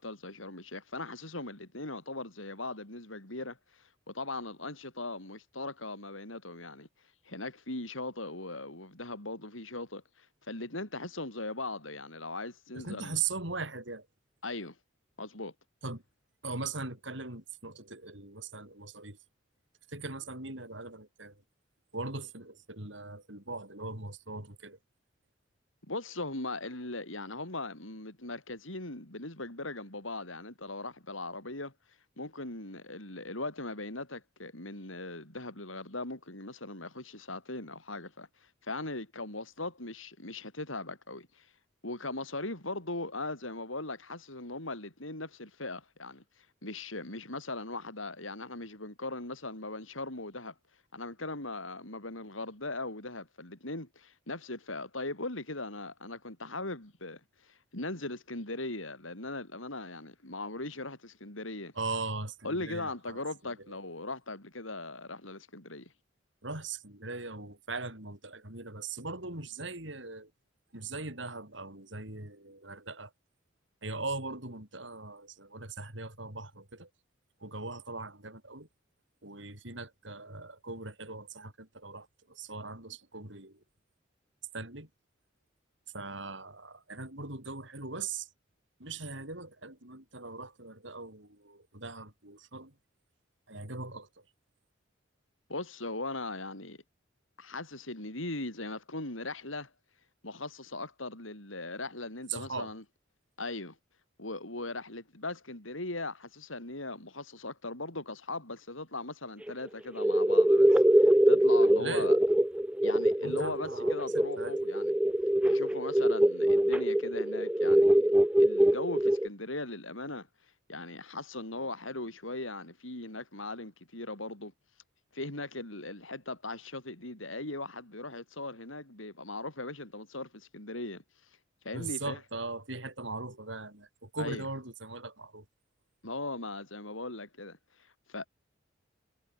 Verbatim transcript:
ابطال زي شرم الشيخ، فانا حاسسهم الاتنين يعتبر زي بعض بنسبة كبيرة. وطبعا الانشطة مشتركة ما بيناتهم يعني. هناك في شاطئ و- وفي دهب برضه في شاطئ، فالاتنين تحسهم زي بعض يعني لو عايز الاتنين تنزل. تحسهم واحد يعني. ايوه مظبوط. طب أو مثلا نتكلم في نقطة ال- مثلا المصاريف، تفتكر مثلا مين هيبقى أغلى من التاني؟ برضه في في ال- في البعد اللي هو المواصلات وكده. بص هما ال... يعني هما متمركزين بنسبة كبيرة جنب بعض. يعني انت لو رايح بالعربية ممكن ال... الوقت ما بيناتك من دهب للغردقة ممكن مثلا ما ياخدش ساعتين او حاجة. ف... فيعني كمواصلات مش مش هتتعبك قوي. وكمصاريف برضو اه زي ما بقول لك حاسس ان هما الاتنين نفس الفئة يعني. مش مش مثلا واحدة. يعني احنا مش بنقارن مثلا ما بين شرم ودهب، انا بنتكلم ما ما بين الغردقة ودهب، فالاتنين نفس الفئة. طيب قول لي كده، انا انا كنت حابب آه، ننزل اسكندرية لان انا الامانة يعني ما عمريش رحت اسكندرية. آه قول لي كده اسكندرية، عن آه تجربتك اسكندرية. لو رحت قبل كده رحلة لاسكندرية. رحت اسكندرية وفعلا منطقة جميلة، بس برضه مش زي مش زي دهب أو زي الغردقة. هي اه برضه منطقة زي ما بقول لك ساحلية وفيها بحر وكده، وجوها طبعا جامد قوي. وفي هناك آه، كوبري حلو، أنصحك أنت لو رحت تتصور عنده، اسمه كوبري ستانلي. فهناك برضو الجو حلو، بس مش هيعجبك قد ما انت لو رحت غردقة و- ودهب وشرم، هيعجبك أكتر. بص هو انا يعني حاسس ان دي زي ما تكون رحلة مخصصة اكتر للرحلة ان انت صحاب. مثلا. ايوه. و... ورحلة بقى اسكندرية حاسسها ان هي مخصصة اكتر برضه كاصحاب، بس تطلع مثلا ثلاثة كده مع بعض بس. تطلع اللي ليه؟ هو يعني اللي ممكن هو بس أطلع كده ستة عادي. تروحوا يعني تشوفوا مثلا الدنيا كده هناك. يعني الجو في اسكندرية للأمانة يعني حاسه ان هو حلو شوية. يعني في هناك معالم كتيرة برضه. في هناك ال- الحته بتاع الشاطئ دي ده اي واحد بيروح يتصور هناك بيبقى معروف يا باشا انت متصور في اسكندريه. فاهمني فاهم. بالظبط، اه في حتة معروفة بقى هناك، والكوبري ده ايوه. برضه زي ما بقول لك معروف. ما هو ما زي ما بقول لك كده.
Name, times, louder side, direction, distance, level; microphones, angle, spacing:
voice 1, 0.0-6.9 7.3-13.2 14.4-14.8 15.2-15.5 25.9-31.7 32.2-38.3 38.6-41.5 41.8-46.2 46.6-50.5 50.9-61.7 62.4-65.9 95.5-96.8 97.4-99.7 100.2-102.8 103.4-103.8 104.2-112.2 112.8-114.9 115.5-118.0 118.4-120.3 120.7-124.5 125.1-131.0 131.6-132.2 134.2-134.4 136.0-138.3, left 2 dB, 90° left, 6.9 m, -39 dB
voice 2, 12.7-14.1 15.8-16.0 16.4-19.2 19.9-21.4 21.9-24.8 61.8-63.2 63.5-63.8 66.4-70.3 70.7-73.1 73.8-76.9 77.4-78.7 79.2-83.6 84.5-84.9 85.9-88.3 88.8-92.7 93.5-94.2 102.3-102.7 111.8-112.1 113.2-114.6 131.7-135.5, right 3 dB, 65° right, 6.8 m, -40 dB
sound 1, 109.5-109.7 110.0-119.3, right 1 dB, 5° right, 0.4 m, -24 dB
head